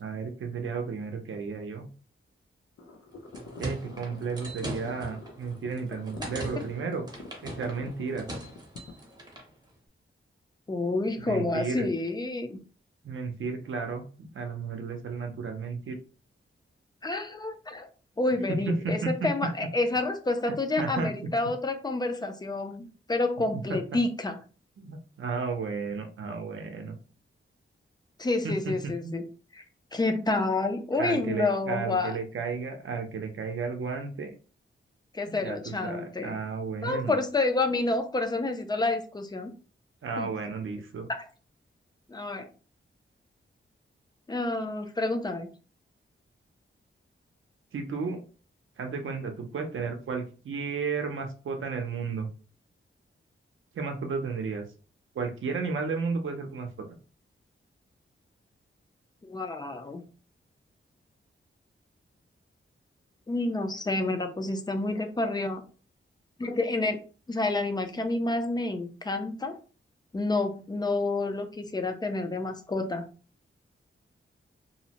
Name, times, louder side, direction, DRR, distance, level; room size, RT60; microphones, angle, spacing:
voice 1, 0.0-1.9 3.6-7.1 7.4-8.3 11.2-11.9 13.0-16.0 18.5-18.6 18.8-19.1 20.4-21.1 23.5-23.8 24.8-27.0 28.4-28.7 29.0-29.1 31.0-34.3 35.3-37.2 40.0-41.1 47.7-48.2 48.8-52.3 53.7-54.6 55.1-56.7, right 4 dB, 70° right, 4 dB, 0.5 m, -33 dB
sound 1, 2.8-8.9, left 3 dB, 85° left, 0.5 m, -47 dB
soccer table movement, 3.1-9.5, right 1 dB, 20° right, 0.6 m, -40 dB
voice 2, 10.7-12.6 17.0-17.9 18.2-24.3 28.2-29.2 29.5-29.6 29.9-32.2 35.1-36.4 36.8-39.5 40.2-40.3 41.1-41.2 42.1-42.5 44.3-45.5 59.3-60.0 63.3-65.6 66.4-67.0 67.3-69.6 70.1-73.1, left 2 dB, 20° left, 6 dB, 0.3 m, -29 dB
2.7 x 2.0 x 2.8 m, 0.37 s
wide cardioid pair, 155°, 21 cm